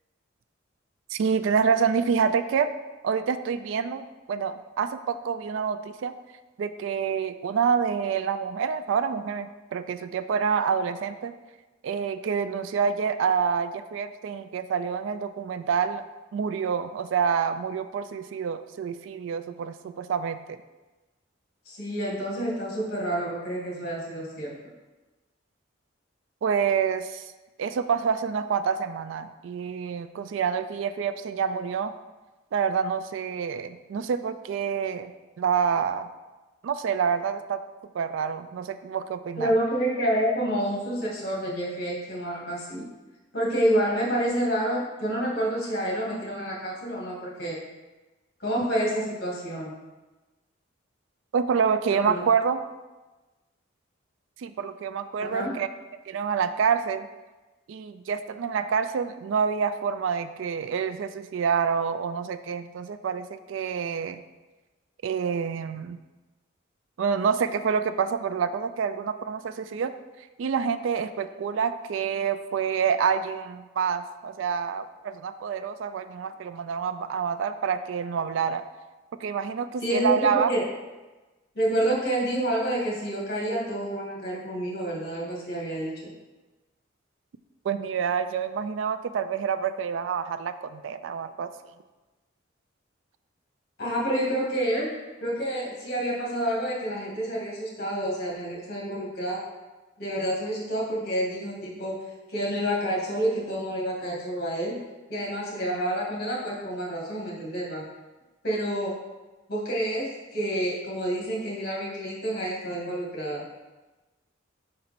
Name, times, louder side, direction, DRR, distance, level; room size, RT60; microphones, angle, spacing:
voice 1, 1.1-2.7 3.0-6.1 6.6-11.3 11.8-16.0 16.3-20.6 26.4-27.2 27.6-31.9 32.5-35.1 35.4-36.1 36.6-37.6 37.9-39.5 51.3-52.6 54.4-55.7 56.1-57.1 57.7-64.2 65.0-66.0 67.0-69.9 70.4-78.6 79.2-80.5 87.6-91.5, right 6 dB, 70° right, 12 dB, 0.3 m, -27 dB
voice 2, 21.6-24.5 31.5-31.6 39.4-42.8 43.3-47.6 48.4-49.7 52.0-52.2 55.2-55.5 79.8-80.6 81.5-86.1 93.8-94.9 95.2-99.4 100.0-102.0 102.3-104.7 105.1-107.8 108.4-108.9 109.5-113.4, right 1 dB, 50° left, -4 dB, 1.8 m, -28 dB
5.4 x 4.3 x 4.1 m, 1.2 s
head